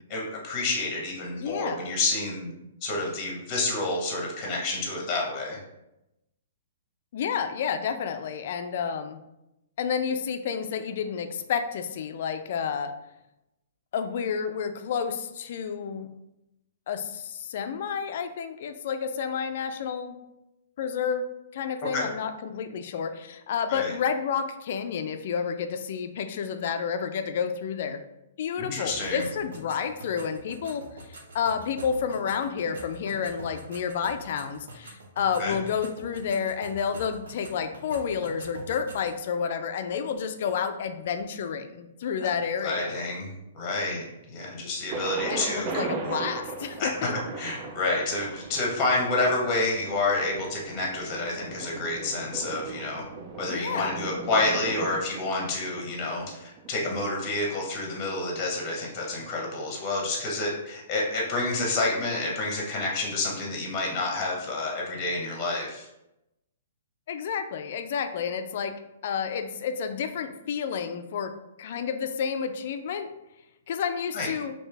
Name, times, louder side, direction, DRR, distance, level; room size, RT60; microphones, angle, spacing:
voice 1, 0.1-2.5 2.8-5.6 21.9-22.1 23.7-23.9 28.6-29.2 35.4-35.5 42.6-43.3 43.5-44.0 44.3-45.7 46.8-46.9 47.4-53.0 53.4-65.9 74.1-74.3, left 2 dB, 25° left, -1 dB, 1.0 m, -29 dB
voice 2, 1.3-1.9 7.1-9.2 9.8-12.9 13.9-16.1 16.9-20.2 20.8-21.2 21.5-28.0 28.4-43.0 45.3-47.1 53.5-54.0 67.1-68.7 69.0-73.1 73.7-74.5, left 7 dB, 55° left, 9 dB, 0.4 m, -30 dB
sound 1, 28.9-39.2, right 1 dB, 80° right, 0.8 m, -45 dB
Thunder, 44.9-56.7, right 4 dB, 30° right, 0.4 m, -38 dB
3.1 x 2.7 x 3.3 m, 0.89 s
hypercardioid pair, 150°, 0 cm